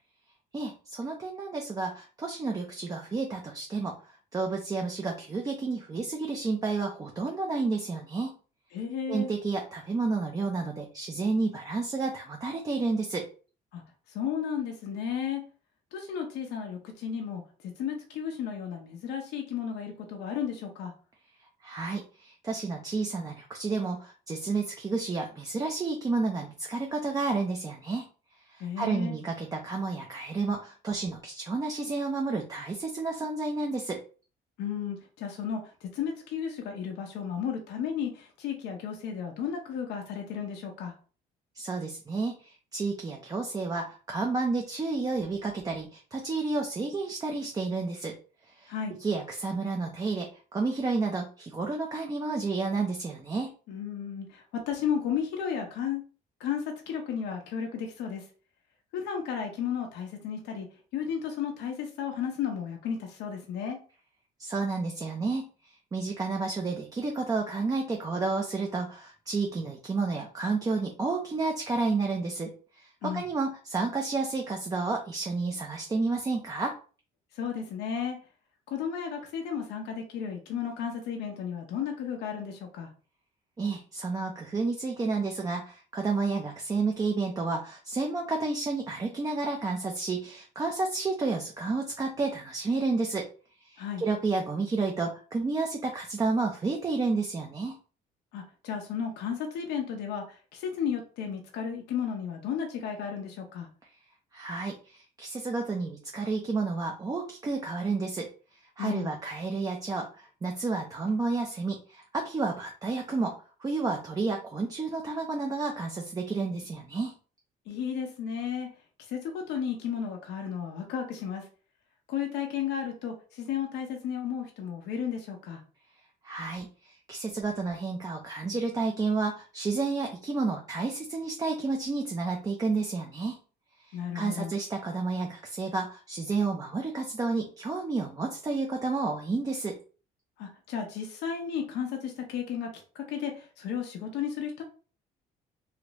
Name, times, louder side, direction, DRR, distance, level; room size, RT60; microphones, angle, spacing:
voice 1, 0.5-8.4 9.1-13.3 21.6-28.1 28.5-34.0 41.5-48.2 48.5-53.5 64.4-76.8 83.6-93.3 93.6-97.8 104.3-108.3 108.6-117.1 126.2-133.4 133.8-139.8, right 3 dB, 20° right, 1 dB, 0.6 m, -31 dB
voice 2, 8.7-9.3 13.7-15.4 15.9-20.9 28.6-29.2 34.6-40.9 48.7-49.0 53.7-56.0 56.4-58.3 58.9-60.7 60.9-63.8 73.0-73.3 77.3-78.2 78.7-82.9 93.8-94.0 98.3-103.7 108.8-109.1 117.7-118.7 119.0-121.5 122.1-125.6 133.9-134.5 140.4-144.6, left 7 dB, 80° left, 2 dB, 0.8 m, -33 dB
3.3 x 2.5 x 3.0 m, 0.38 s
cardioid pair, 110°, 17 cm